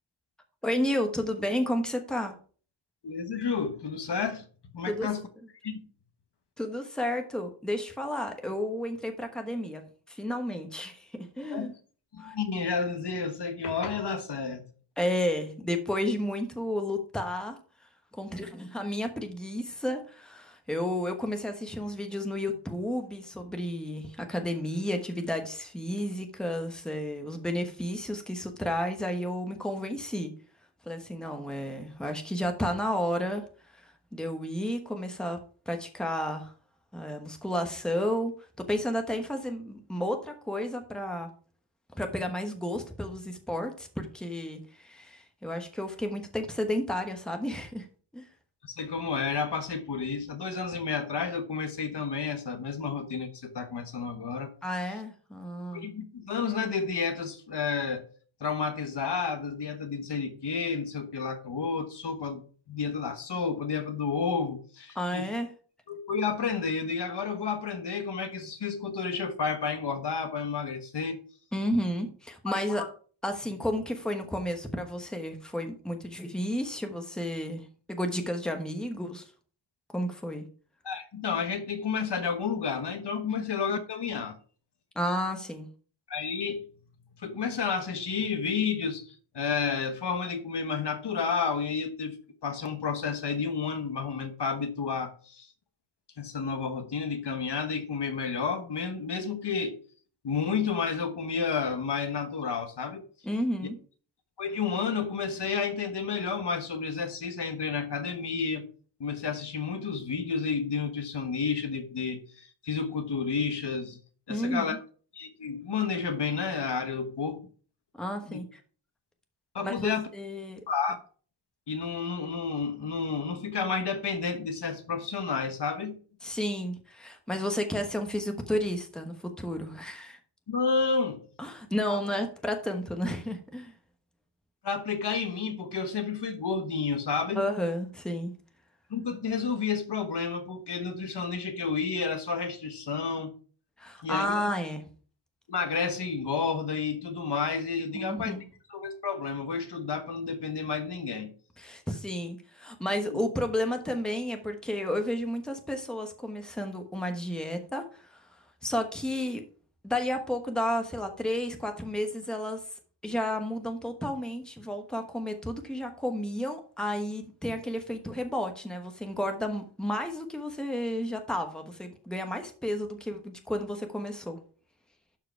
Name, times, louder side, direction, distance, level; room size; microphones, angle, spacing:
voice 1, 0.6-2.3 4.9-5.1 6.6-9.8 10.1-11.7 12.2-12.3 15.0-17.6 18.1-30.3 30.9-33.4 33.7-35.4 35.7-36.5 36.9-41.3 41.9-47.9 48.1-48.2 54.6-55.9 64.9-65.5 71.5-72.8 73.2-79.2 79.9-80.4 84.9-85.7 103.2-103.8 114.3-114.8 118.0-118.5 119.6-120.6 126.2-130.2 131.4-133.7 137.3-138.3 143.8-144.9 147.9-148.4 151.6-158.3 158.6-159.4 159.8-162.6 163.0-174.4, left 1 dB, ahead, 1.1 m, -32 dB
voice 2, 3.0-4.4 4.7-5.3 5.6-5.8 11.5-11.7 12.1-14.6 48.7-54.5 55.7-58.0 58.4-62.4 62.7-65.2 65.9-71.2 72.5-72.9 80.8-84.4 86.1-86.6 87.2-92.2 92.4-95.5 96.2-99.8 100.2-103.0 104.4-108.7 109.0-114.0 114.3-114.8 115.1-117.4 118.3-118.4 119.5-120.1 120.7-121.0 121.7-126.0 130.5-131.2 131.9-132.0 134.6-137.4 138.9-143.3 144.0-144.5 145.5-148.3 148.7-151.3 153.1-153.2, left 5 dB, 60° left, 1.2 m, -31 dB
12.0 x 4.8 x 4.5 m
wide cardioid pair, 180°, 46 cm